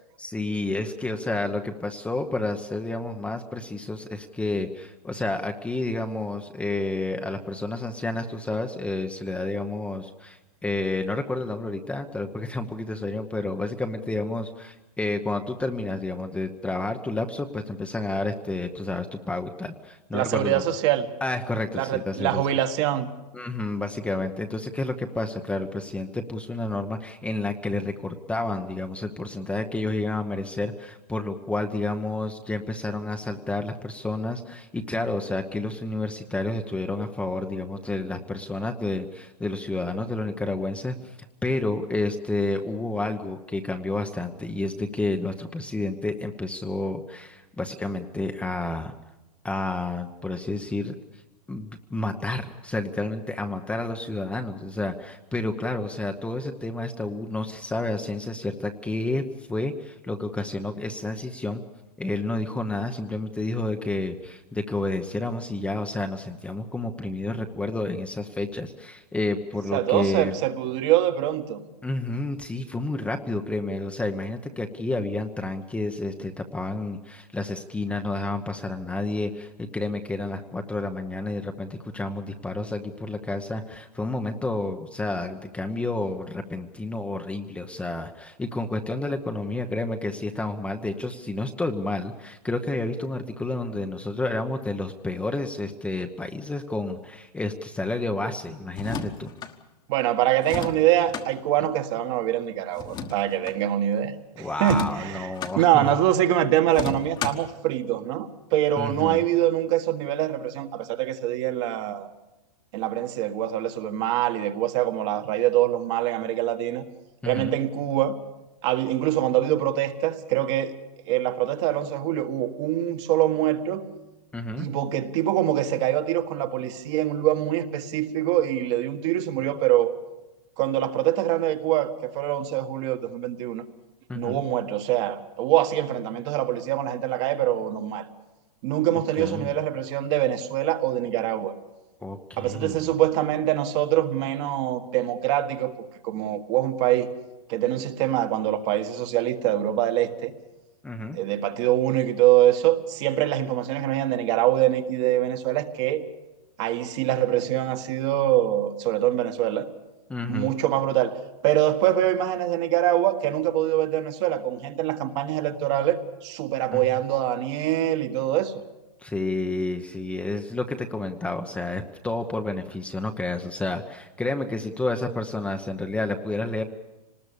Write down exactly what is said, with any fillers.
Sí, es que, o sea, lo que pasó, para ser, digamos, más precisos, es que, o sea, aquí, digamos, eh, a las personas ancianas, tú sabes, eh, se le da, digamos, eh, no recuerdo el nombre ahorita, tal vez porque está un poquito de sueño, pero básicamente, digamos, eh, cuando tú terminas, digamos, de trabajar tu lapso, pues te empiezan a dar, este, tú sabes, tu pago y tal. No La recuerdo el seguridad nombre. social, Ah, es correcto, la, sí, re- la entonces, jubilación. ujú, básicamente. Entonces, ¿qué es lo que pasa? Claro, el presidente puso una norma en la que le recortaban, digamos, el porcentaje que ellos iban a merecer, por lo cual, digamos, ya empezaron a saltar las personas. Y claro, o sea, aquí los universitarios estuvieron a favor, digamos, de las personas, de, de los ciudadanos, de los nicaragüenses, pero este, hubo algo que cambió bastante y es de que nuestro presidente empezó básicamente a, a, por así decir, matar, o sea, literalmente a matar a los ciudadanos, o sea, pero claro, o sea, todo ese tema está no se sabe a ciencia cierta qué fue lo que ocasionó esa decisión. Él no dijo nada, simplemente dijo de que, de que obedeciéramos y ya, o sea, nos sentíamos como oprimidos, recuerdo, en esas fechas, eh, O por lo sea, todo se, se que pudrió de pronto. ujú, sí, fue muy rápido, créeme. O sea, imagínate que aquí habían tranques, este, tapaban las esquinas, no dejaban pasar a nadie. Y créeme que eran las cuatro de la mañana y de repente escuchábamos disparos aquí por la casa. Fue un momento, o sea, de cambio repentino horrible. O sea, y con cuestión de la economía, créeme que sí estamos mal. De hecho, si no estoy mal, creo que había visto un artículo donde nosotros éramos de los peores, este, países con este salario base. Imagínate tú. Bueno, para que tengas una idea, hay cubanos que se van a vivir en Nicaragua, para que tengas una idea. Wow, No, no. nosotros sí con el tema de la economía estamos fritos, ¿no? Pero no ha Ujú. habido nunca esos niveles de represión, a pesar de que se diga en la, en la prensa y de Cuba se hable súper mal y de Cuba sea como la raíz de todos los males en América Latina. Realmente Ujú, en Cuba, ha habi- incluso cuando ha habido protestas, creo que en las protestas del once de julio hubo un solo muerto y ujú. porque el tipo como que se cayó a tiros con la policía en un lugar muy específico y le dio un tiro y se murió, pero cuando las protestas grandes de Cuba, que fueron el once de julio del dos mil veintiuno, no hubo Ujú. muertos, o sea, hubo así enfrentamientos de la policía con la gente en la calle, pero normal. Nunca hemos Ok, tenido esos niveles de represión de Venezuela o de Nicaragua. ok. A pesar de ser supuestamente nosotros menos democráticos, porque como Cuba es un país que tiene un sistema de cuando los países socialistas de Europa del Este Ujú. eh, de partido único y todo eso, siempre las informaciones que nos llegan de Nicaragua y de, y de Venezuela es que ahí sí la represión ha sido, sobre todo en Venezuela, Ujú. mucho más brutal. Pero después veo imágenes de Nicaragua que nunca he podido ver de Venezuela, con gente en las campañas electorales súper Ujú. apoyando a Daniel y todo eso. Sí, sí, es lo que te comentaba, o sea, es todo por beneficio, no creas, o sea, créeme que si tú a esas personas en realidad le pudieras leer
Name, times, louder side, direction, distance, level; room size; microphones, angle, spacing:
voice 1, 0.2-20.7 21.2-22.4 23.3-41.2 41.4-48.9 49.4-50.9 51.5-61.6 62.0-70.4 71.8-99.3 104.4-105.9 108.8-109.2 117.2-117.5 124.3-124.7 134.1-134.4 139.2-139.5 142.0-142.9 150.8-151.2 160.1-160.5 166.7-167.0 169.0-176.6, left 2 dB, 5° left, 1.0 m, -30 dB
voice 2, 20.1-21.1 21.7-23.1 69.7-71.6 99.9-105.3 105.6-112.1 112.7-116.8 117.3-118.2 118.6-120.7 121.1-123.9 124.6-129.9 130.6-133.6 134.1-138.1 138.6-141.5 142.4-145.7 146.0-147.1 147.5-150.3 151.1-156.0 156.6-159.7 160.3-161.2 161.4-168.6, right 13 dB, 45° right, 1.8 m, -24 dB
sound 1, 98.7-99.5 100.4-101.3 102.7-103.6 104.6-105.6 106.7-107.5, left 6 dB, 20° left, 1.4 m, -33 dB
25.0 x 19.5 x 6.9 m
hypercardioid pair, 140°, 20 cm